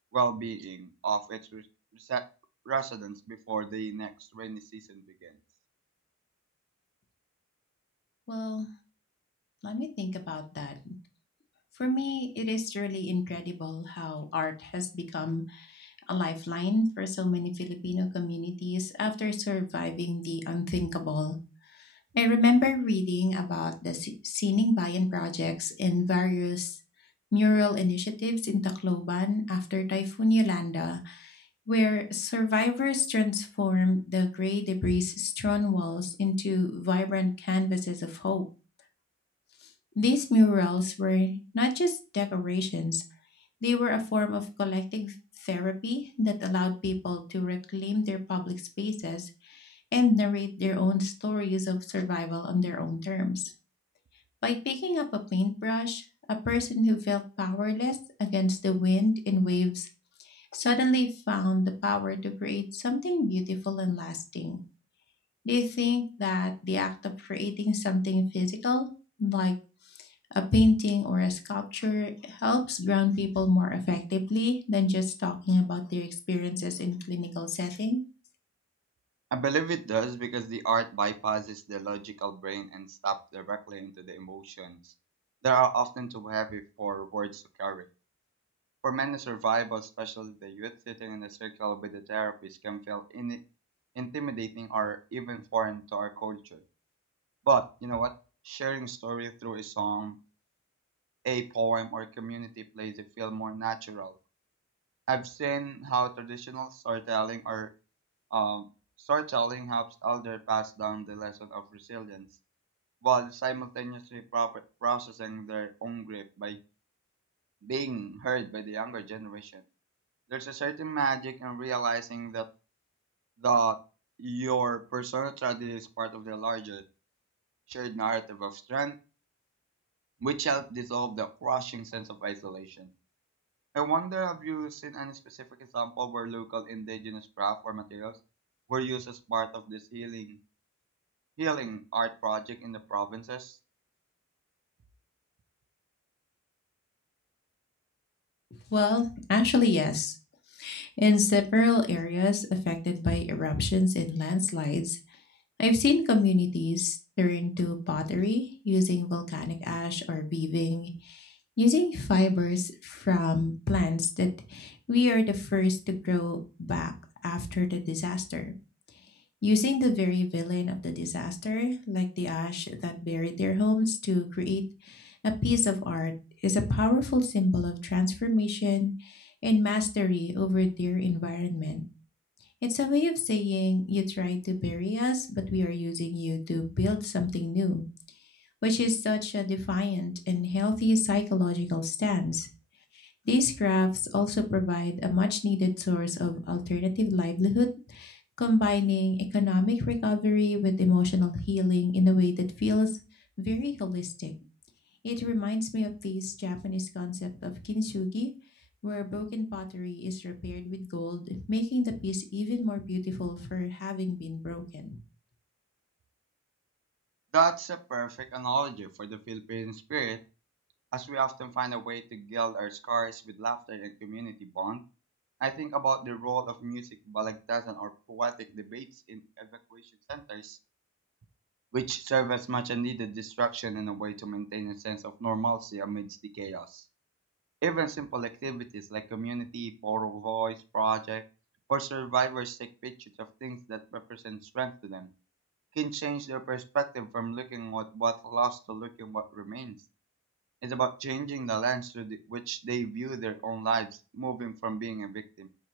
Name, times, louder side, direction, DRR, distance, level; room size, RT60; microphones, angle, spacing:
voice 1, 0.1-1.6 2.1-2.2 2.7-5.3 79.3-84.8 85.4-87.8 88.8-92.3 92.6-93.4 94.0-96.6 97.5-98.1 98.5-100.2 101.2-104.1 105.1-107.7 108.3-108.7 109.1-112.3 113.0-116.6 117.6-119.6 120.3-122.5 123.4-123.8 124.2-126.8 127.7-128.9 130.2-132.9 133.7-135.4 135.7-138.1 138.7-140.4 141.4-143.6 217.3-220.2 220.9-224.8 225.4-229.8 230.1-230.6 231.7-236.1 236.3-236.8 237.6-241.2 241.7-242.9 243.4-245.1 245.8-249.8 250.6-253.9 254.1-255.5, right 5 dB, 70° right, 11 dB, 0.4 m, -32 dB
voice 2, 8.3-8.7 9.6-10.7 11.8-21.4 22.1-26.7 27.3-31.3 31.7-38.4 40.0-43.0 43.6-45.1 45.4-53.4 54.4-55.0 55.3-56.0 56.4-59.9 60.5-64.6 65.4-68.9 69.2-69.5 70.3-78.0 148.7-150.1 150.6-155.0 155.6-161.3 161.6-166.9 167.2-168.5 169.4-176.1 176.4-181.8 182.6-187.8 188.6-192.5 193.3-202.9 203.4-204.3 205.0-208.3 208.8-214.9, left 3 dB, 55° left, 6 dB, 0.6 m, -28 dB
4.5 x 2.4 x 2.8 m, 0.31 s
head